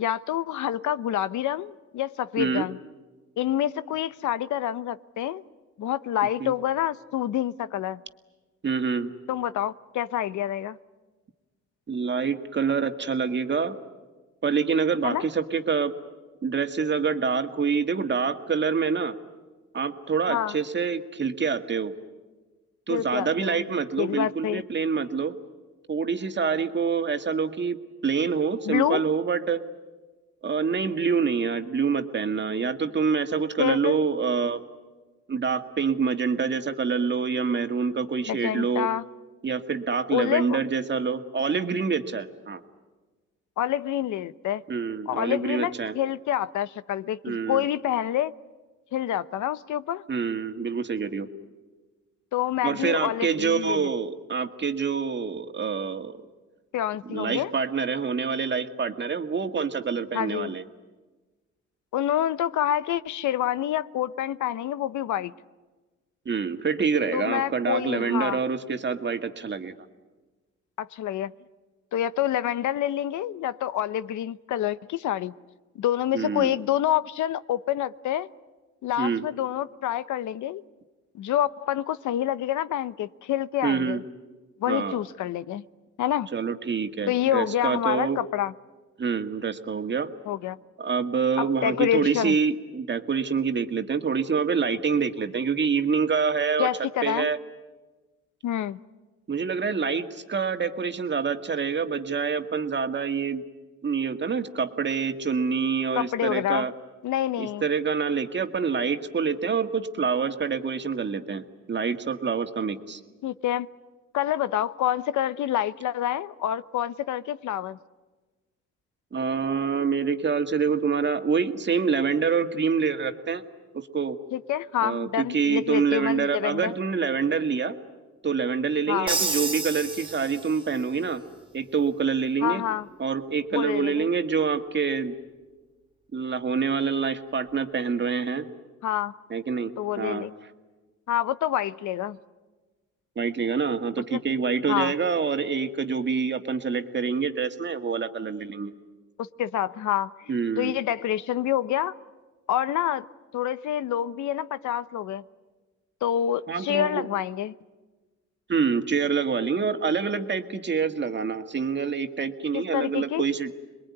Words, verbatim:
या तो हल्का गुलाबी रंग या सफेद हम्म। रंग, इनमें से कोई एक साड़ी का रंग रखते हैं। बहुत लाइट ओके। होगा ना, सूदिंग सा कलर। हम्म हम्म। तुम बताओ कैसा आइडिया रहेगा। लाइट कलर अच्छा लगेगा, पर लेकिन अगर है ना। बाकी सबके ड्रेसेस अगर डार्क हुई, देखो डार्क कलर में ना आप थोड़ा हाँ, अच्छे से खिल के आते हो। तो खिल के ज्यादा भी आते हो। लाइट मत लो, ये भी बात बिल्कुल भी सही। प्लेन मत लो। थोड़ी सी साड़ी को ऐसा लो कि प्लेन हो, ब्लू। सिंपल हो, बट नहीं ब्लू नहीं यार, ब्लू मत पहनना। या तो तुम ऐसा कुछ कलर लो, फिर डार्क पिंक मजेंटा जैसा कलर लो, या मैरून का कोई शेड लो, मैजेंटा, या फिर डार्क ओलिव। लेवेंडर जैसा लो। ऑलिव ग्रीन भी अच्छा है, हाँ। ऑलिव ग्रीन ले लेते हैं। हम्म, ऑलिव ऑलिव ग्रीन ग्रीन ना अच्छा है। खिल के आता है शक्ल पे, किसी कोई हम्म भी पहन ले खिल जाता ना उसके ऊपर। हम्म, बिल्कुल सही कह रही हो। तो मैं और भी फिर आपके ऑलिव जो ग्रीन ले लेती। आपके जो फियांसी लाइफ होंगे। पार्टनर है, होने वाले लाइफ पार्टनर है, वो कौन सा कलर हाँ पहनने जी। वाले हैं? उन्होंने तो कहा है कि शेरवानी या कोट पैंट पहनेंगे, वो भी वाइट। हम्म, फिर ठीक तो रहेगा, मैं आपका डार्क कोई, लेवेंडर हाँ, और उसके साथ वाइट अच्छा लगेगा। अच्छा लगेगा। तो या तो लेवेंडर ले लेंगे या तो ऑलिव ग्रीन कलर की साड़ी। दोनों में से कोई एक, हम्म दोनों ऑप्शन ओपन रखते हैं। लास्ट में हम्म दोनों ट्राई कर लेंगे। जो अपन को सही लगेगा ना, पहन के खिल के हम्म आएंगे, हम्म, वही चूज हाँ। कर लेंगे। है ना। चलो ठीक है, तो ये हो ड्रेस गया का तो हमारा कपड़ा। हम्म ड्रेस का हो गया। हो गया। अब अब वहाँ की थोड़ी सी डेकोरेशन डेकोरेशन की देख लेते हैं, थोड़ी सी वहाँ पे लाइटिंग देख लेते हैं, क्योंकि इवनिंग का है और कैसी छत पे कराएं। है। हम्म। मुझे लग रहा है लाइट्स का डेकोरेशन ज्यादा अच्छा रहेगा, बजाय अपन ज्यादा ये ये होता है ना कपड़े चुन्नी और इस कपड़े तरह का। वगैरह। नहीं इस नहीं। तरह का ना लेके अपन लाइट्स को लेते हैं और कुछ फ्लावर्स का डेकोरेशन कर लेते हैं, लाइट्स और फ्लावर्स का मिक्स। ठीक है। कलर बताओ कौन से कलर की लाइट लगाए और कौन से कलर के फ्लावर्स। आ, मेरे ख्याल से देखो, तुम्हारा वही सेम लेवेंडर और क्रीम ले रखते हैं उसको। ठीक है, अ, हाँ, डन। क्योंकि लिख तुम लेती हूँ मैं, लेवेंडर, अगर लेवेंडर। तुमने लेवेंडर लिया तो लेवेंडर ले लेंगे, या फिर हाँ जो भी कलर की साड़ी तुम पहनोगी ना, एक तो वो कलर ले हाँ लेंगे। हाँ, और एक वो कलर ले वो ले लेंगे। लेंगे जो आपके ल- होने वाले लाइफ पार्टनर पहन रहे हैं, हाँ, है कि नहीं? तो वो ले हाँ, लेंगे। हाँ, वो तो वाइट लेगा। वाइट लेगा ना, हाँ तो उसने, ठीक है, एक वाइट हो हाँ, जाएगा, और एक जो भी अपन सेलेक्ट करेंगे ड्रेस में वो वाला कलर ले लेंगे। उसके साथ, हाँ। तो हम्म ये डेकोरेशन भी हो गया। और ना, थोड़े से लोग भी है ना, पचास लोग हैं, तो हाँ तो चेयर लगवाएंगे। हम्म चेयर लगवा लेंगे, और अलग अलग टाइप की चेयर्स लगाना, सिंगल एक टाइप की नहीं, किस अलग तरीके अलग की। कोई सी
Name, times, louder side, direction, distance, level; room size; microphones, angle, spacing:
voice 1, 0.0-2.8 3.4-5.4 5.8-8.0 9.3-10.8 15.0-15.2 20.3-20.6 22.9-23.6 24.0-24.6 28.7-29.0 33.6-34.0 38.3-39.0 40.1-40.6 43.6-44.6 45.1-48.3 48.9-50.0 52.3-53.9 56.7-57.5 60.1-60.5 61.9-65.3 67.1-68.4 70.8-71.3 71.9-75.3 75.7-78.3 78.8-80.6 81.1-84.0 84.6-85.6 86.0-86.3 87.1-88.5 90.3-90.6 91.4-92.3 96.6-97.3 98.4-98.8 105.9-106.7 107.0-107.6 113.2-113.7 114.1-117.8 124.3-126.7 128.9-129.1 132.4-132.8 133.5-134.1 138.8-139.1 139.8-140.3 141.1-142.2 144.1-144.2 144.7-144.9 149.4-152.0 152.5-153.1 153.3-155.2 156.0-157.5 162.5-163.3, left 11 dB, 75° left, 0.9 m, -27 dB
voice 2, 8.6-9.1 11.9-13.8 14.4-15.9 16.4-19.2 19.7-21.9 22.9-25.3 25.9-27.8 28.0-29.6 30.4-34.6 35.3-38.9 39.4-42.6 44.7-45.9 47.2-47.6 50.1-51.3 52.6-56.2 57.1-60.6 66.3-69.7 76.1-76.5 79.0-79.3 83.6-84.0 84.7-85.0 86.3-88.2 89.0-90.1 90.8-96.7 97.0-97.4 99.3-103.4 103.8-106.7 107.4-113.0 119.1-123.4 123.7-124.2 124.8-127.8 128.2-131.2 131.5-132.6 133.0-135.1 136.1-138.5 139.3-139.7 140.0-140.3 143.2-148.7 150.3-150.8 156.5-157.1 158.5-163.5, right 5 dB, 35° right, 1.9 m, -26 dB
Crash cymbal, 129.1-130.8, right 3 dB, 15° right, 1.5 m, -29 dB
27.0 x 21.5 x 9.7 m
cardioid pair, 90°, 30 cm